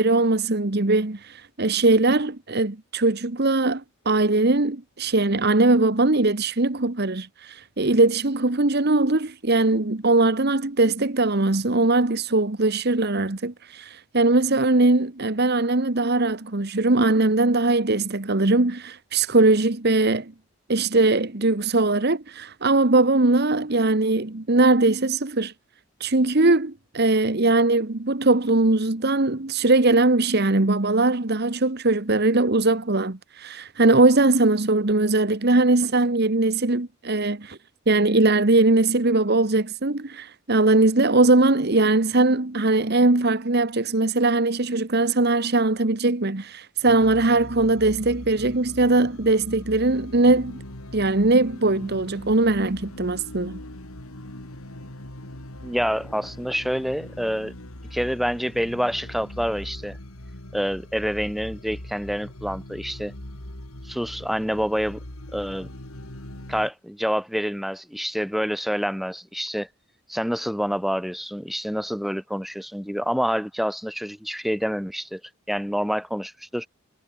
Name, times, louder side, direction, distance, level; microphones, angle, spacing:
voice 1, 0.0-20.3 20.7-25.5 26.0-37.6 37.9-50.6 50.9-53.6, right 2 dB, 50° right, 1.3 m, -20 dB
sound 1, 46.8-66.7, left 1 dB, 85° left, 4.1 m, -41 dB
voice 2, 55.6-57.5 57.9-60.0 60.5-63.1 63.8-65.0 65.3-65.7 66.5-69.7 70.1-75.2 75.5-76.7, equal, ahead, 6.6 m, -27 dB
head